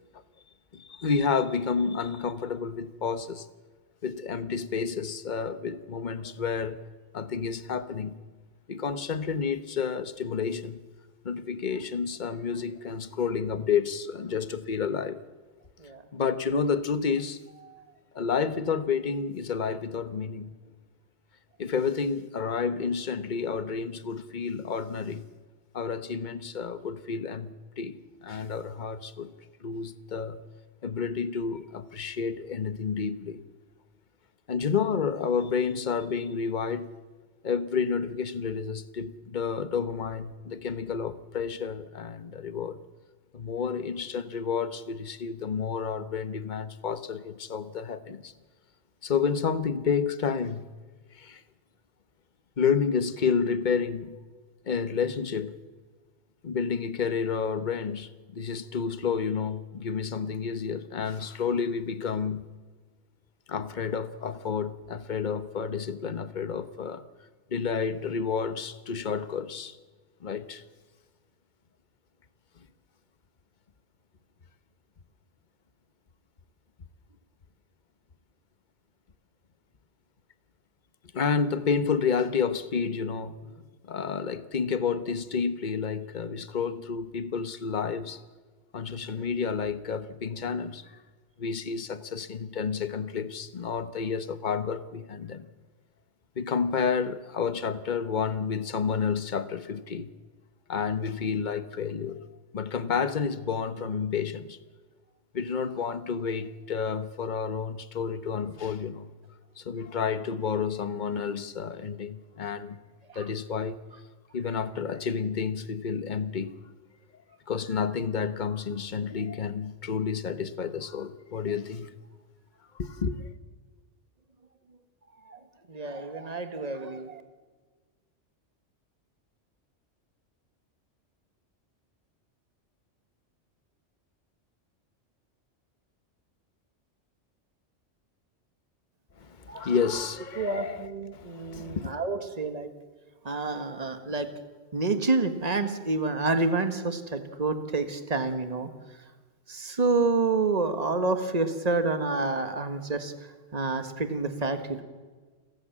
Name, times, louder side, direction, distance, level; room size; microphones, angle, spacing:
voice 1, 0.7-3.5 4.0-6.8 7.1-8.2 8.7-10.8 11.2-15.2 16.1-17.4 18.1-20.5 21.6-25.2 25.7-29.3 29.6-30.4 30.8-33.4 34.5-36.9 37.4-42.8 43.3-48.3 49.0-50.6 51.1-51.4 52.6-54.2 54.7-55.6 56.4-62.5 63.5-67.0 67.5-69.8 70.2-70.6 81.1-83.3 83.8-88.2 88.7-91.0 91.4-95.5 96.4-100.1 100.7-102.3 102.5-104.6 105.3-109.1 109.6-112.8 113.1-113.8 114.3-116.6 117.5-121.9 122.7-123.3 139.2-142.0, left 6 dB, 40° left, 1.1 m, -30 dB
voice 2, 125.7-127.2 139.5-139.7 140.4-142.7 143.3-144.3 144.7-148.7 149.5-153.1 153.5-154.8, right 3 dB, 35° right, 1.8 m, -28 dB
28.5 x 15.0 x 7.4 m
omnidirectional pair, 1.2 m